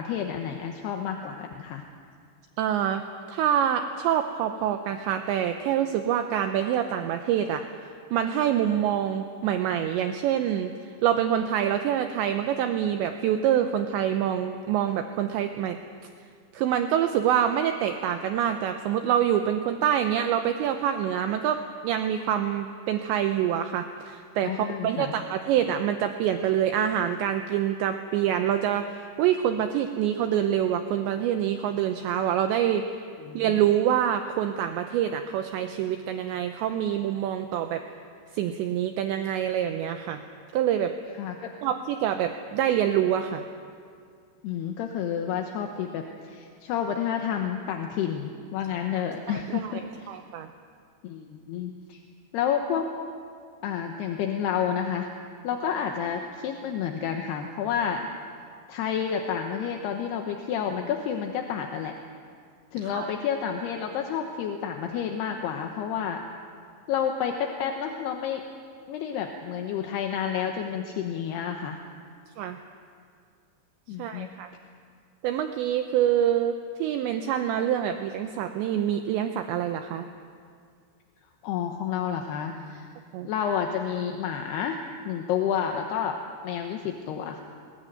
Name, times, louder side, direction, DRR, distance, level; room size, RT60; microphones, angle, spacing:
voice 1, 0.0-1.8 24.4-25.1 33.2-33.6 41.2-41.5 44.4-50.1 51.0-52.0 52.3-52.9 53.6-55.1 55.4-58.1 58.7-61.9 62.7-66.2 66.9-68.4 68.9-71.8 73.9-74.3 81.4-82.9 83.2-84.8 85.1-86.2 86.4-87.4, left 8 dB, 75° left, 3 dB, 2.6 m, -30 dB
voice 2, 2.6-7.7 8.1-10.7 11.0-15.8 16.5-32.8 33.3-37.8 38.3-40.2 40.5-40.9 41.6-43.4 49.3-49.8 50.1-50.5 62.9-63.1 72.4-72.6 74.0-74.5 75.2-80.1 83.1-83.3, right 10 dB, 80° right, 7 dB, 2.7 m, -26 dB
21.0 x 20.0 x 9.2 m, 2.2 s
omnidirectional pair, 5.9 m